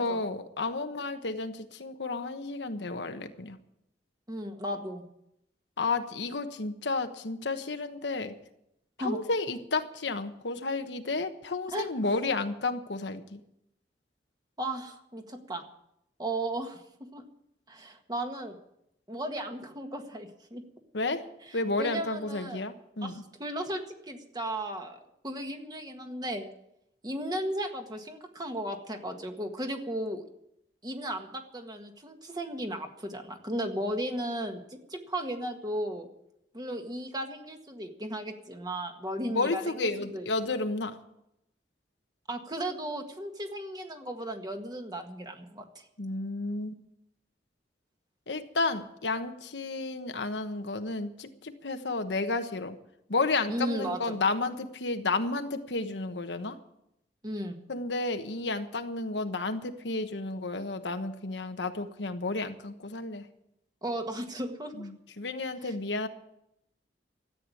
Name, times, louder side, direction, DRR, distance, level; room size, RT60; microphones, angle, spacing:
voice 1, 0.0-3.6 5.8-8.3 9.0-13.4 20.9-21.3 21.5-23.2 39.3-41.0 46.0-46.7 48.3-52.8 53.1-56.6 57.7-63.2 64.8-66.1, left 3 dB, 90° left, 8 dB, 1.2 m, -32 dB
voice 2, 4.3-5.0 9.0-9.2 11.7-11.9 14.6-15.7 16.2-16.8 17.1-17.2 17.7-18.6 19.1-20.6 21.8-22.6 23.0-26.5 27.0-30.2 30.8-36.1 36.5-40.3 42.3-45.8 53.5-54.2 57.2-57.6 63.8-64.9 65.6-65.7, right 1 dB, 25° right, 4 dB, 1.7 m, -35 dB
13.5 x 8.9 x 9.7 m, 0.80 s
head